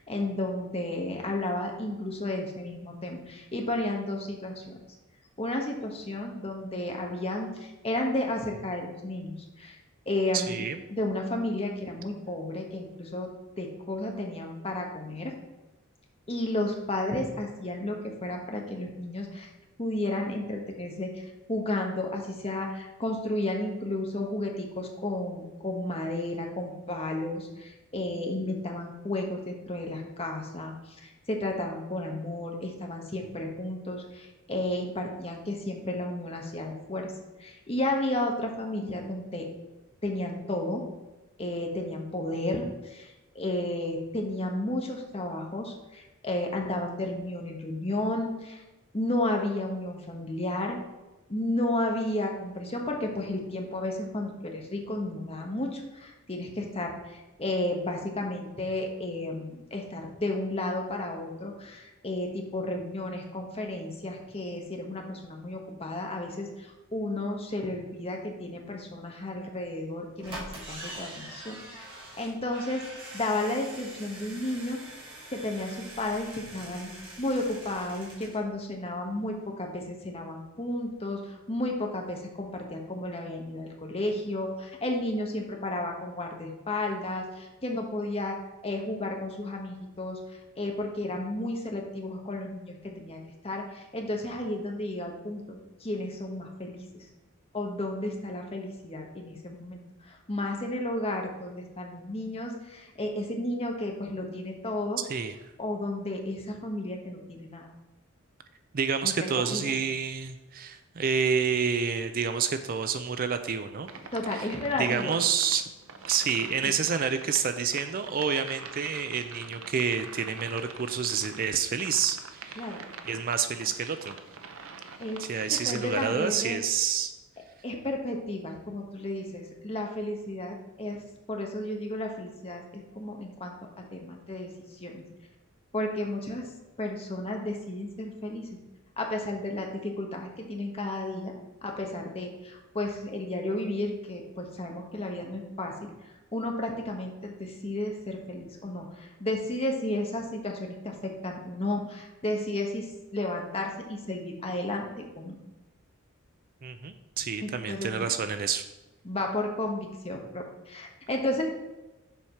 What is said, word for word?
en donde hablaba incluso de ese mismo tema y ponían dos situaciones. Una situación donde habían, eran de acerca de los niños, eh, Sí, de una familia que era muy pobre, que incluso de cosas tenían para comer y los padres hacían lo que fuera para que los niños pudieran entretenerse jugando, así sea, construían incluso jugueticos con, con madera, con palos, eh, inventaban juegos dentro de la casa, se trataban con amor, estaban siempre juntos eh, y partían que siempre la unión hacía la fuerza. Y había otra familia donde tenían todo, eh, tenían poder, eh, tenían muchos trabajos, eh, andaban de reunión en reunión, no había unión familiar, no había comprensión, porque pues el tiempo a veces cuando tú eres rico no da mucho, tienes que estar eh, básicamente, eh, estar de un lado para otro, eh, tipo reuniones, conferencias, que si eres una persona muy ocupada, a veces uno se le olvida que tiene personas alrededor que necesitan de tu atención. Entonces, daba la descripción de un niño que tenía sus padres que estaban muy ocupados, que cuando cenaban muy pocas veces cenaban juntos, muy pocas veces compartían cómo le habían ido al colegio, el niño siempre paraba con guardaespaldas, que no podía eh, jugar con sus amiguitos eh, porque eran muy selectivos con los niños que tenían que estar. Entonces ahí es donde llega el punto, ¿quiénes son más felices? ¿O dónde está la felicidad en ese momento? Más en el hogar donde están los niños, eh, ese niño que pues lo tiene todo, sí. o donde esa familia que no tiene nada. Digamos que todo ¿Entiendes? eso Ese- sí, eh, digamos que todo eso es muy relativo, ¿no? Total, es relativo. Digamos, sí, en ese escenario que estás diciendo, obviamente el niño que tiene menos recursos es, es feliz, Claro, es más feliz que el otro. es, Sí, ahí sí, sin depende lugar a dudas, también sí de, es, es perspectiva, como tú le dices. La felicidad es, por eso yo digo la felicidad es como en cuanto a temas de decisiones, porque muchas personas deciden ser felices a pesar de las dificultades que tienen cada día, a pesar de pues el diario vivir, que pues sabemos que la vida no es fácil, uno prácticamente decide ser feliz o no, decide si esas situaciones te afectan o no, decide si levantarse y seguir adelante o no. ujú, sí, también tiene Entonces razón en eso. va por convicción propia. Entonces,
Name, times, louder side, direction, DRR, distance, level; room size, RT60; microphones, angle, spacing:
voice 1, 0.0-4.8 5.4-9.8 10.1-13.3 13.6-15.3 16.3-19.5 19.8-37.1 37.4-39.5 40.0-40.8 41.4-48.6 48.9-50.8 51.3-71.9 72.2-72.8 73.1-74.8 75.3-76.9 77.2-88.4 88.6-96.8 97.5-105.0 105.6-107.7 109.0-109.7 114.1-115.2 116.6-116.7 122.6-122.9 125.0-125.2 125.5-126.6 127.6-131.0 131.3-135.0 135.7-136.4 136.8-138.5 139.0-141.3 141.6-145.9 146.3-155.4 157.4-158.1 159.0-161.4, left 1 dB, 30° left, 2 dB, 1.2 m, -33 dB
voice 2, 10.3-10.8 105.0-105.3 108.7-113.9 114.3-114.5 114.8-115.6 116.1-124.1 125.2-127.1 156.6-158.6, right 6 dB, 45° right, 9 dB, 0.4 m, -29 dB
sound 1, 69.5-69.6 70.2-78.4 78.7-78.8 79.0-79.1, right 1 dB, 25° right, 2.3 m, -44 dB
sound 2, 113.8-126.2, right 5 dB, 70° right, 0.8 m, -45 dB
7.1 x 4.9 x 5.7 m, 1.0 s
head